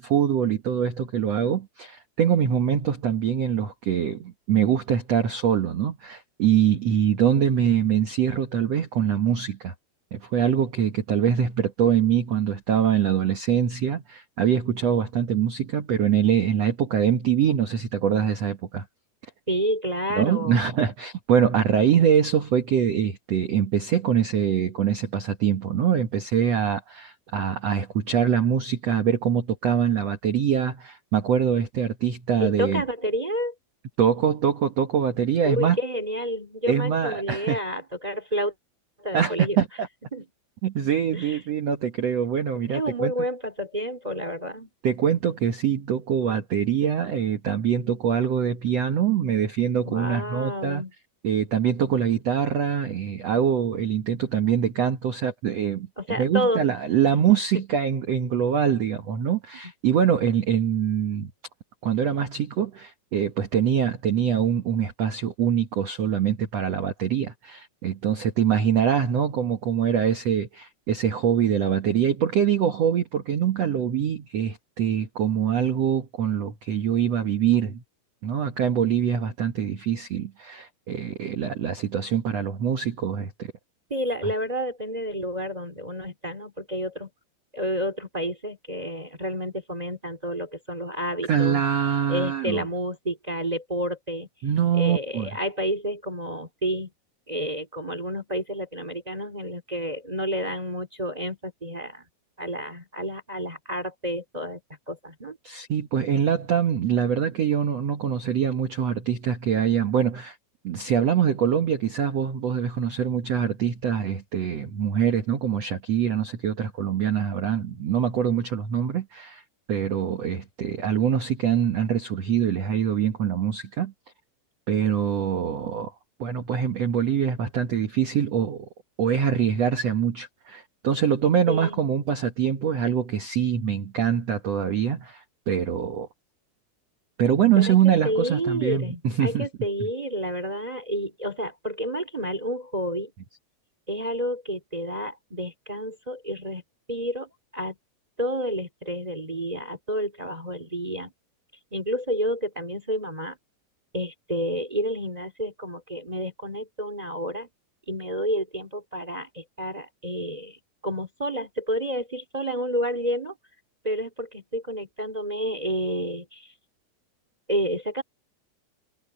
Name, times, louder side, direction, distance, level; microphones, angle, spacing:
voice 1, 0.0-9.7 10.1-18.8 20.1-32.8 34.0-35.8 36.7-37.6 39.1-39.9 40.6-43.1 44.8-50.8 51.2-55.9 56.2-61.3 61.8-77.8 78.2-83.5 91.3-92.7 94.4-95.3 105.4-110.4 110.6-119.4 119.7-123.9 124.7-125.9 126.2-128.6 129.0-136.1 137.2-139.5, right 8 dB, 85° right, 1.4 m, -24 dB
voice 2, 19.5-20.7 32.4-33.5 35.4-38.5 39.0-39.6 40.1-40.2 41.1-41.4 42.5-44.7 49.8-50.9 56.0-56.6 57.0-57.2 57.5-57.6 59.5-59.6 83.9-87.1 87.5-91.6 92.1-94.3 94.7-96.9 97.3-102.0 102.4-104.6 104.9-105.4 131.5-131.8 137.6-143.1 143.9-146.6 146.9-147.8 148.2-151.1 151.7-153.4 153.9-157.5 157.9-163.3 163.8-166.5 167.5-168.0, equal, 15° right, 1.2 m, -30 dB
omnidirectional pair, 5.2 m